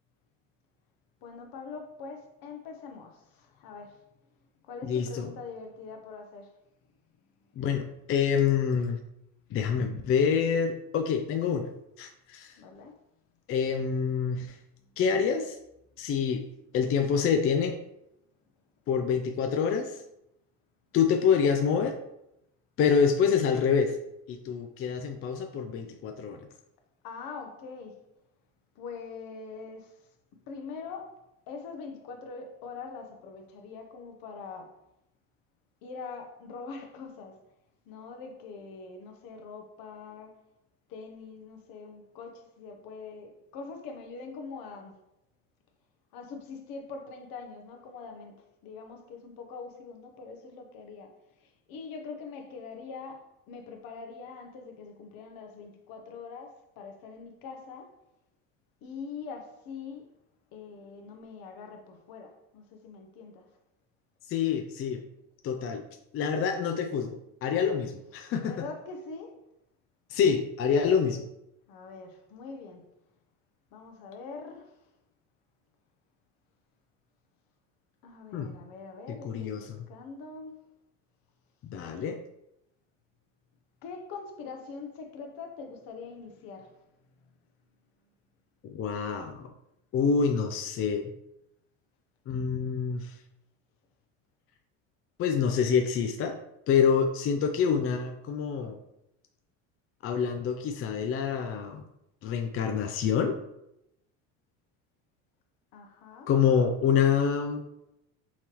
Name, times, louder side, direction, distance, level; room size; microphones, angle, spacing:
voice 1, 1.2-4.0 4.6-6.5 12.6-12.9 27.0-28.0 28.7-30.0 30.5-31.2 31.5-34.7 35.8-37.4 37.9-40.3 40.9-45.0 46.1-48.3 48.6-51.1 51.4-57.9 58.8-60.0 60.5-63.4 68.2-69.3 71.7-72.9 73.7-74.8 78.0-80.6 83.8-86.8 105.7-106.3, left 4 dB, 60° left, 1.0 m, -43 dB
voice 2, 4.8-5.3 7.6-9.0 9.5-11.7 12.0-12.6 13.5-14.6 15.0-15.6 16.0-16.4 16.7-17.8 18.9-20.0 20.9-21.9 22.8-24.0 24.3-26.4 64.3-65.0 65.4-65.8 66.1-68.7 70.1-71.3 78.3-78.6 79.2-79.9 81.7-82.2 88.6-89.5 89.9-91.1 92.3-93.1 95.2-96.4 96.7-98.8 100.0-101.8 102.2-103.4 106.3-107.6, left 6 dB, 35° left, 0.4 m, -26 dB
5.6 x 2.9 x 3.0 m
supercardioid pair, 90°, 38 cm